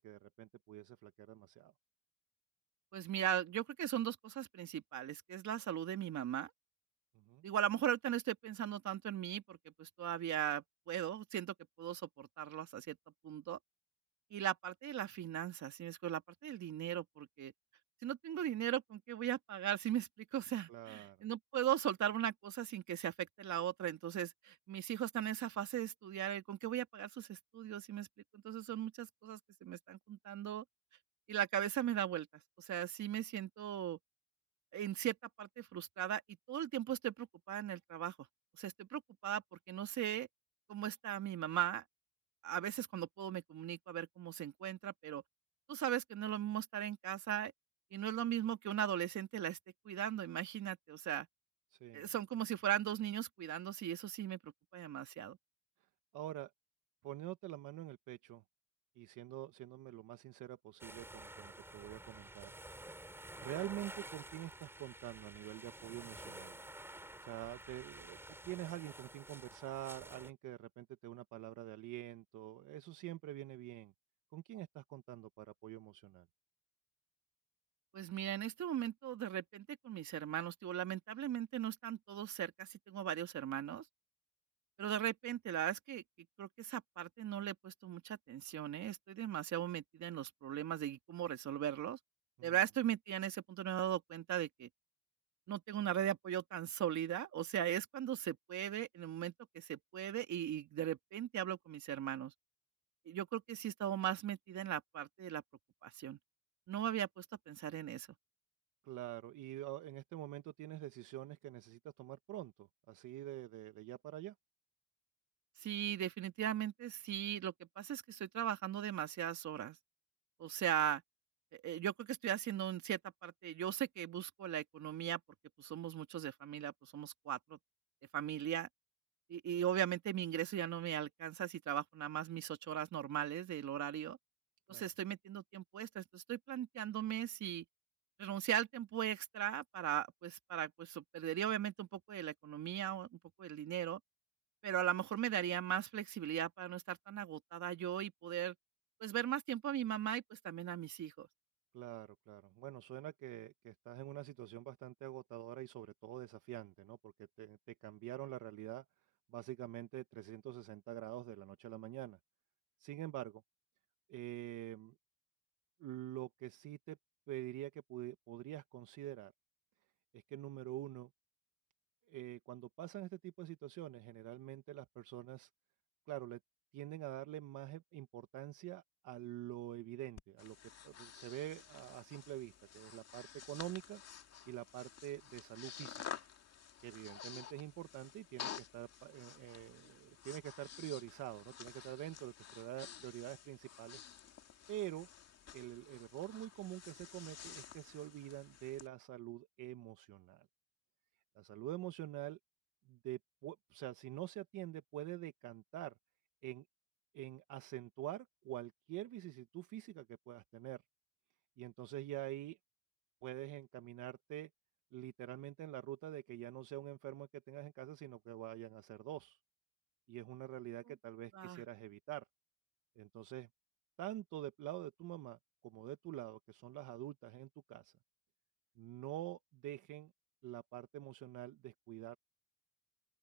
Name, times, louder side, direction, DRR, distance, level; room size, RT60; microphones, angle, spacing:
voice 1, 0.0-1.7 7.1-7.4 20.7-21.2 51.7-52.1 56.1-56.5 57.0-58.4 59.0-62.5 63.4-66.6 67.2-68.2 68.4-73.9 74.3-76.3 92.4-92.5 108.8-114.3 134.7-134.9 151.7-157.1 157.4-157.6 157.8-158.8 159.3-162.2 162.8-163.4 164.1-164.9 165.8-167.0 167.3-169.3 170.1-171.1 172.1-175.5 176.1-176.4 176.7-180.6 180.8-184.0 184.4-186.3 186.8-194.0 194.7-195.1 195.5-200.5 201.4-202.4 202.9-205.9 206.4-206.6 207.1-210.8 211.6-212.6 213.2-214.5 214.9-219.4 220.1-222.2 223.0-223.5 224.0-225.4 225.6-227.9 228.8-230.1 230.4-232.2, right 15 dB, 90° right, 1.3 m, -46 dB
voice 2, 2.9-6.5 7.4-13.0 13.2-13.6 14.3-17.5 18.0-28.1 28.3-30.6 31.3-32.3 32.6-34.0 34.7-36.2 36.5-38.1 38.5-39.4 39.7-40.3 40.7-41.8 42.4-45.2 45.7-47.5 47.9-49.6 49.9-51.3 51.9-55.4 77.9-83.8 84.8-86.0 86.4-92.0 92.4-94.7 95.5-102.3 103.1-105.4 105.8-106.2 106.7-108.1 115.6-119.8 120.4-121.0 121.5-125.2 125.6-127.6 128.1-128.7 129.3-134.2 134.7-137.6 138.2-144.0 144.6-148.6 149.0-151.3 221.3-221.6, right 11 dB, 70° right, 2.1 m, -38 dB
sound 1, 60.8-70.3, right 1 dB, 10° right, 7.6 m, -51 dB
Breathing, 180.2-198.9, left 8 dB, 55° left, 2.3 m, -52 dB
open air
cardioid pair, 90°, 30 cm